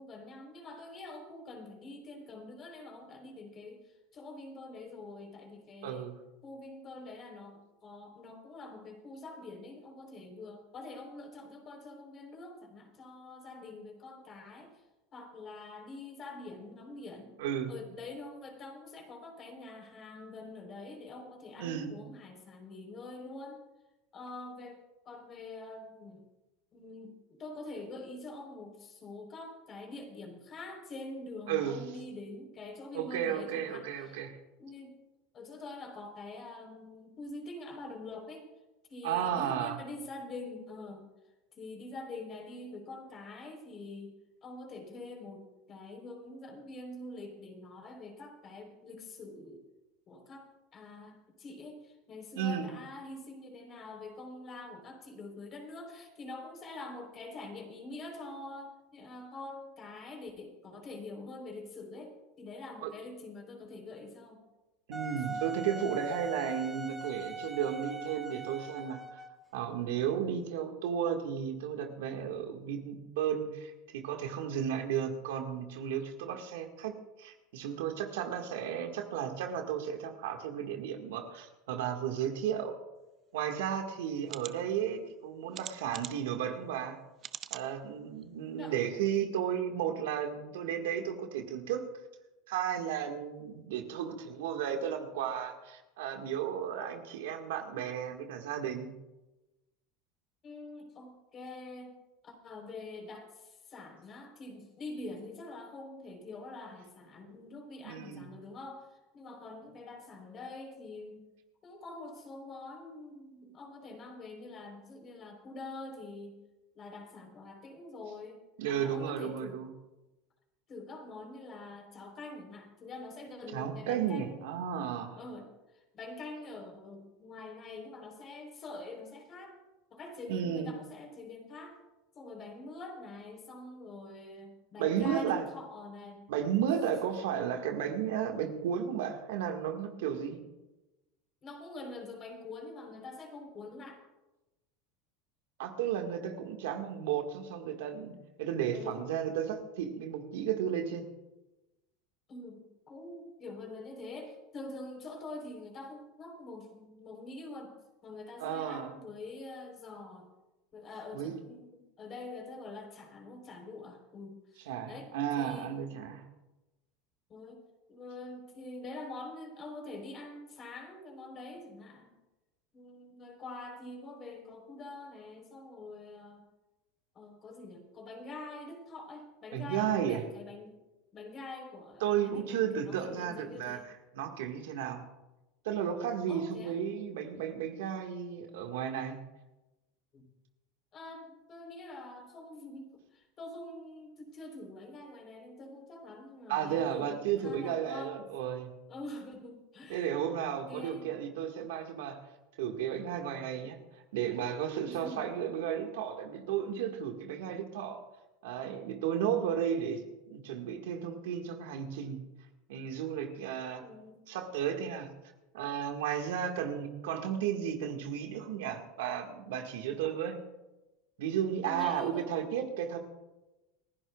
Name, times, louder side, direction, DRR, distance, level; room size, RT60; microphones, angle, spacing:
voice 1, 0.0-3.8 4.1-6.1 6.4-14.8 15.1-17.4 17.7-23.6 24.1-26.2 26.7-34.2 34.6-34.9 35.3-38.5 38.9-41.1 41.5-44.1 44.4-49.6 50.1-64.4 65.1-65.4 88.6-88.8 100.4-102.0 102.2-111.2 111.6-116.4 116.7-118.4 118.7-119.6 120.7-124.5 125.1-125.5 125.9-129.6 129.9-131.8 132.1-136.2 136.9-137.0 141.4-144.0 148.7-149.1 152.3-157.7 158.0-160.3 160.7-165.8 167.3-167.6 167.9-172.1 172.7-176.4 177.1-180.8 181.1-183.9 186.3-186.8 190.1-190.3 190.9-198.2 198.9-200.2 200.7-201.1 204.8-205.3 213.8-214.2 221.6-222.4, left 2 dB, 40° left, 2 dB, 4.0 m, -45 dB
voice 2, 5.8-6.2 17.4-17.7 21.6-22.0 31.5-31.8 32.9-34.4 39.0-39.8 52.4-52.7 62.8-62.9 64.9-69.2 69.5-76.9 77.2-82.7 83.3-87.0 87.5-91.8 92.5-98.9 107.8-108.3 118.6-119.7 123.5-125.2 130.3-130.7 134.8-135.4 136.3-140.4 145.6-148.1 148.4-151.0 158.4-158.9 161.1-161.3 164.7-166.2 179.5-180.2 182.0-185.0 185.7-189.2 196.5-198.7 199.9-202.2 202.6-203.8 204.1-208.0 208.4-210.0 210.3-212.2 212.7-213.8 214.3-215.1 215.5-220.4 221.2-223.0, right 9 dB, 75° right, 4 dB, 1.8 m, -33 dB
Wind instrument woodwind instrument, 64.9-69.4, right 2 dB, 10° right, 1.7 m, -41 dB
sound 1, 83.5-83.6 84.2-84.5 85.5-86.3 87.2-87.7 88.2-88.3 88.7-88.8, right 11 dB, 45° right, 0.6 m, -43 dB
29.0 x 11.0 x 2.4 m, 1.0 s
hypercardioid pair, 90°, 0 cm